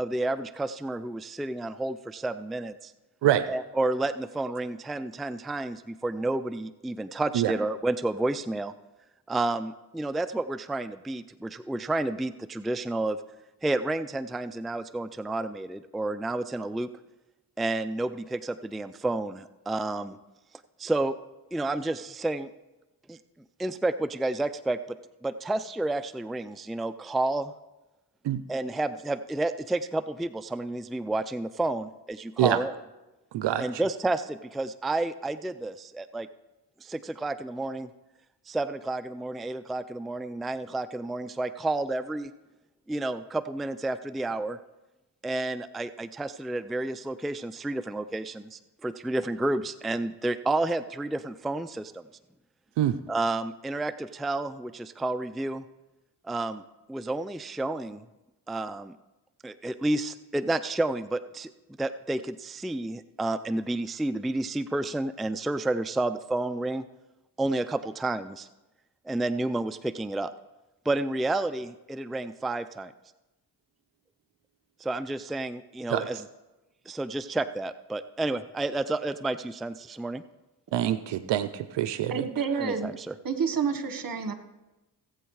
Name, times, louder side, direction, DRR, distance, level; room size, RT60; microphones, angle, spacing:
voice 1, 0.0-2.9 3.5-8.7 9.3-13.2 13.6-16.9 17.6-20.2 20.8-21.2 21.5-22.5 23.1-23.2 23.6-25.0 25.2-27.5 28.5-32.7 33.6-36.3 36.8-37.9 38.5-42.3 42.9-44.6 45.2-52.0 53.1-55.6 56.2-56.6 56.9-58.0 58.5-59.0 59.4-61.5 61.8-66.8 67.4-68.5 69.1-70.3 70.9-72.9 74.8-76.2 76.9-80.2 82.6-83.1, right 2 dB, ahead, 12 dB, 0.4 m, -30 dB
voice 2, 33.3-33.6 52.8-53.0 75.9-76.1 80.7-82.2, right 12 dB, 85° right, 13 dB, 0.6 m, -25 dB
voice 3, 82.1-82.9 83.2-84.3, right 6 dB, 55° right, 9 dB, 1.4 m, -28 dB
18.0 x 8.0 x 3.2 m, 1.0 s
cardioid pair, 55°, 42 cm